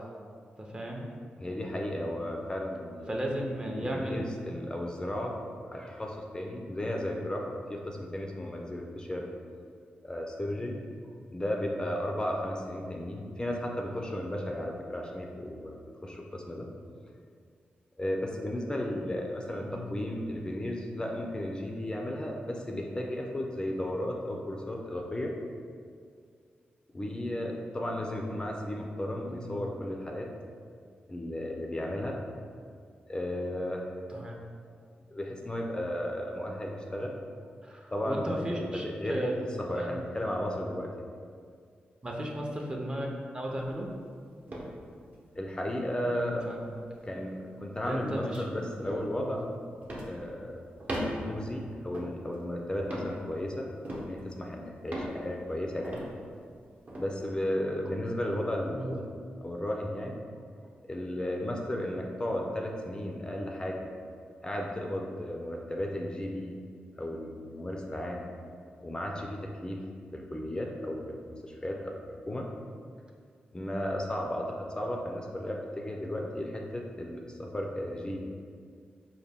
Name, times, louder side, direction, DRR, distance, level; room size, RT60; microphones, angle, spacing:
voice 1, 0.6-1.0 3.1-4.2 19.6-19.9 29.3-29.6 34.1-34.4 37.6-39.3 39.8-39.9 42.0-43.9 46.1-46.7 47.9-48.6 49.2-49.4 58.7-58.9, equal, 25° right, -1 dB, 0.6 m, -35 dB
voice 2, 1.4-3.2 3.8-5.4 5.7-9.3 10.0-10.8 11.3-16.7 18.0-25.3 26.9-30.3 31.1-32.2 33.1-33.8 35.1-37.1 37.9-41.1 45.4-46.5 47.0-49.4 50.1-50.6 51.2-56.1 56.9-59.0 59.4-60.2 60.9-63.9 64.4-66.6 67.0-68.2 68.8-69.8 70.1-72.5 73.5-78.2, left 1 dB, 20° left, 0 dB, 0.4 m, -34 dB
sound 1, 43.6-43.9 44.5-45.4 45.7-45.8 46.7-47.1 47.8-48.0 48.3-48.4 48.8-49.1 49.8-50.2 50.8-51.4 51.9-52.4 52.8-53.2 53.9-54.3 54.9-55.2 55.8-56.1 56.9-57.1, equal, 50° right, 0.9 m, -38 dB
4.1 x 2.1 x 3.4 m, 2.1 s
cardioid pair, 65°, 4 cm